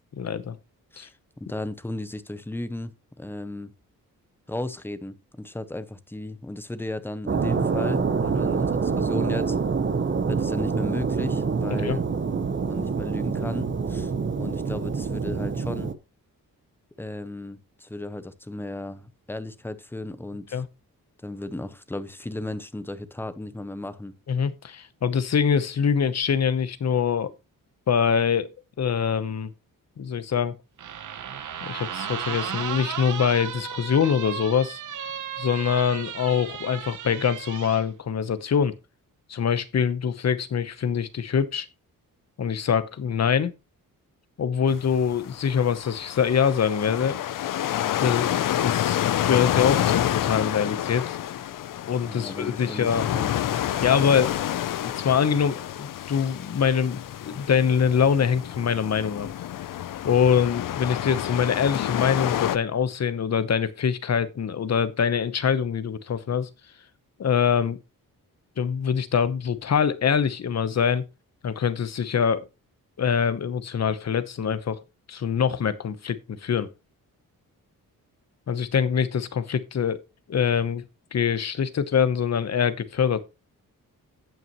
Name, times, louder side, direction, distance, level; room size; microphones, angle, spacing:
voice 1, 0.2-0.6 1.0-1.1 11.7-12.0 20.5-20.7 24.3-27.3 27.9-28.5 28.8-29.5 30.0-30.5 31.6-34.8 35.4-38.7 39.3-41.7 42.4-43.5 44.4-47.2 48.0-49.0 49.2-51.2 51.9-53.1 53.8-54.4 54.8-59.3 60.0-66.5 67.2-67.8 68.6-71.0 71.4-72.5 73.0-74.8 75.1-76.7 78.5-80.0 80.3-80.8 81.1-83.2, left 7 dB, 50° left, 1.0 m, -24 dB
voice 2, 1.4-3.7 4.5-9.6 10.3-12.0 12.7-14.1 14.4-15.9 17.0-20.6 21.2-24.2 52.1-53.3, left 1 dB, 5° left, 0.7 m, -35 dB
sound 1, 7.3-15.9, right 5 dB, 35° right, 0.9 m, -26 dB
sound 2, 30.8-37.8, right 8 dB, 60° right, 1.0 m, -34 dB
sound 3, 44.7-62.6, left 11 dB, 70° left, 0.6 m, -29 dB
16.5 x 5.7 x 3.0 m
cardioid pair, 115°, 35 cm